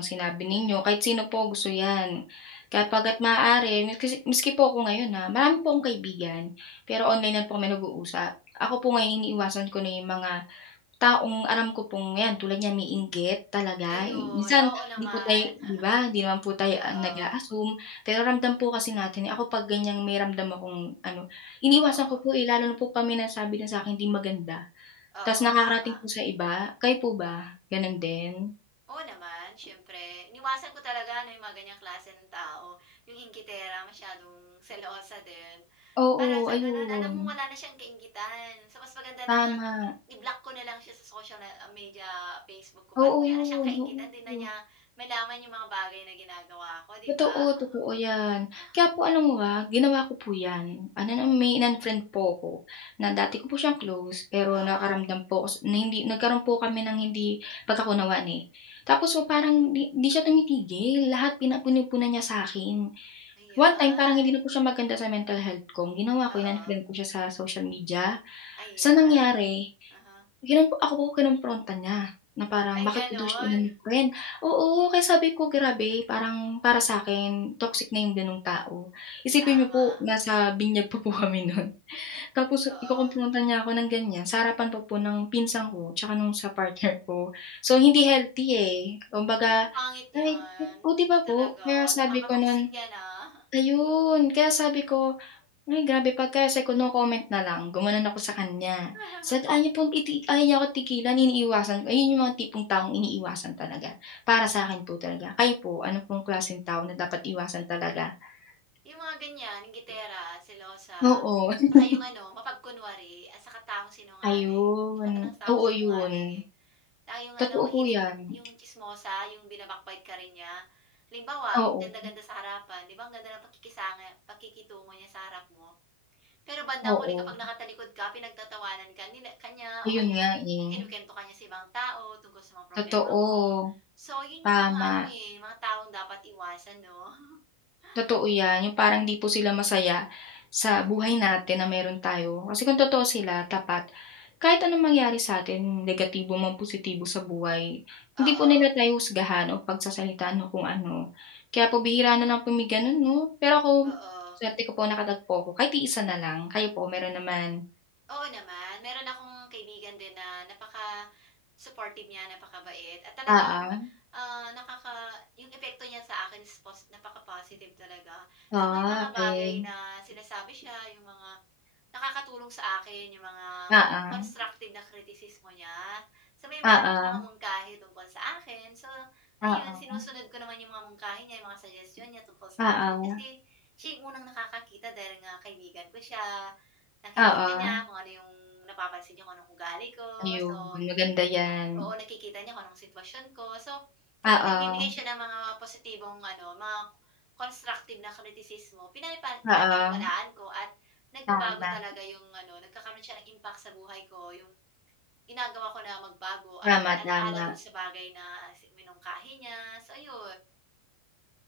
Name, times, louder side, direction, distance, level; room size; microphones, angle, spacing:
voice 1, 0.0-8.3 8.6-10.7 11.0-14.7 15.0-24.9 25.3-28.5 36.0-37.3 39.3-39.9 43.0-44.5 47.1-69.9 70.4-89.7 90.2-92.7 93.5-95.4 95.7-108.3 111.0-111.8 114.2-116.4 117.4-118.3 121.5-121.8 126.8-127.3 129.8-130.8 132.7-133.7 134.4-135.0 138.0-153.9 154.4-157.6 163.3-163.9 168.5-169.6 173.7-174.3 176.6-177.2 179.4-180.1 182.6-183.2 187.2-187.8 190.2-191.9 194.2-194.9 199.4-200.1 201.3-201.7 206.6-207.5, left 7 dB, 35° left, 0.4 m, -26 dB
voice 2, 2.8-3.2 13.9-15.9 16.8-17.4 21.8-22.2 25.1-26.0 28.9-39.6 40.1-47.7 48.5-48.8 54.5-55.0 63.4-64.4 66.3-66.7 68.6-69.4 69.9-70.2 72.7-73.6 79.4-80.0 82.7-83.1 89.5-90.9 91.3-92.2 92.4-93.4 98.9-99.5 108.8-111.2 111.7-116.4 117.1-118.0 118.3-124.1 124.4-125.7 126.2-130.3 130.7-133.5 134.0-137.4 137.8-138.1 148.2-148.7 153.8-154.4 158.1-161.3 161.6-163.6 164.1-171.4 171.9-173.7 174.1-182.8 183.2-186.5 187.0-191.0 191.7-193.8 194.2-196.9 197.4-200.7 201.1-204.5 205.3-210.3, right 3 dB, 15° right, 1.2 m, -40 dB
3.0 x 2.8 x 2.8 m
figure-of-eight pair, 90°, 0 cm